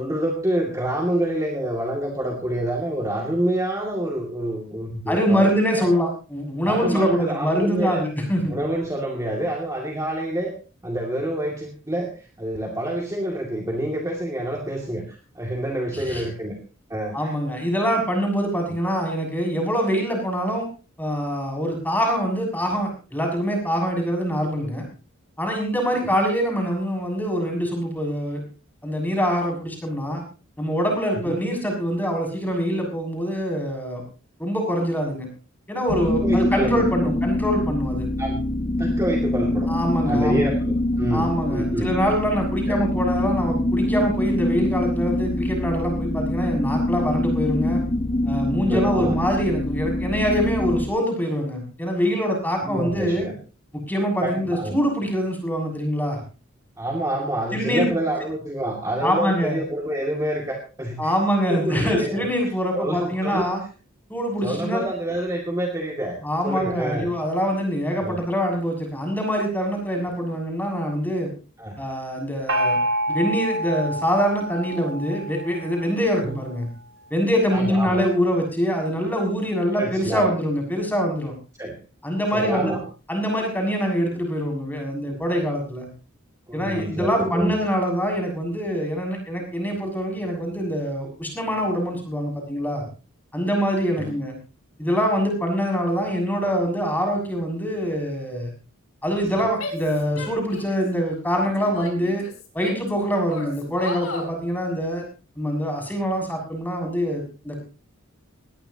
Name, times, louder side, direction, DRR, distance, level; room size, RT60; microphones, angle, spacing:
voice 1, 0.0-5.5 5.8-6.0 6.7-8.0 8.5-10.5 10.8-16.6 16.9-17.3 18.7-18.8 26.0-26.2 31.2-31.4 36.2-37.1 38.2-38.5 38.8-39.7 40.1-41.9 42.7-42.8 48.6-49.2 52.6-53.3 54.2-54.8 56.8-61.1 61.5-62.3 62.7-63.5 64.4-66.1 66.4-67.1 68.0-68.2 71.6-71.8 76.2-76.4 77.5-78.0 79.7-80.3 81.6-81.8 82.3-82.8 86.5-87.5 94.0-94.1, right 1 dB, 15° right, -1 dB, 2.4 m, -27 dB
voice 2, 5.1-8.5 15.9-16.2 17.1-20.6 21.0-24.8 25.4-28.4 28.8-30.2 30.6-34.0 34.4-35.3 35.7-38.1 39.7-40.6 41.1-47.8 48.2-53.3 53.9-56.2 57.5-57.9 59.0-59.6 61.0-63.6 64.1-64.8 66.2-71.3 71.8-72.8 73.1-76.7 77.1-81.3 82.0-82.7 83.1-85.9 86.5-92.8 93.3-94.3 94.8-98.5 99.0-102.2 102.5-105.0 105.4-107.6, equal, 10° left, 1 dB, 6.8 m, -24 dB
sound 1, 35.9-50.9, left 1 dB, 30° left, 1.1 m, -24 dB
Gong, 72.5-76.0, right 1 dB, 75° right, 3.6 m, -27 dB
Female speech woman speaking / Yell, 99.6-100.9 101.4-102.9 103.3-104.4, left 3 dB, 90° left, 5.4 m, -36 dB
20.5 x 18.0 x 2.9 m, 0.35 s
head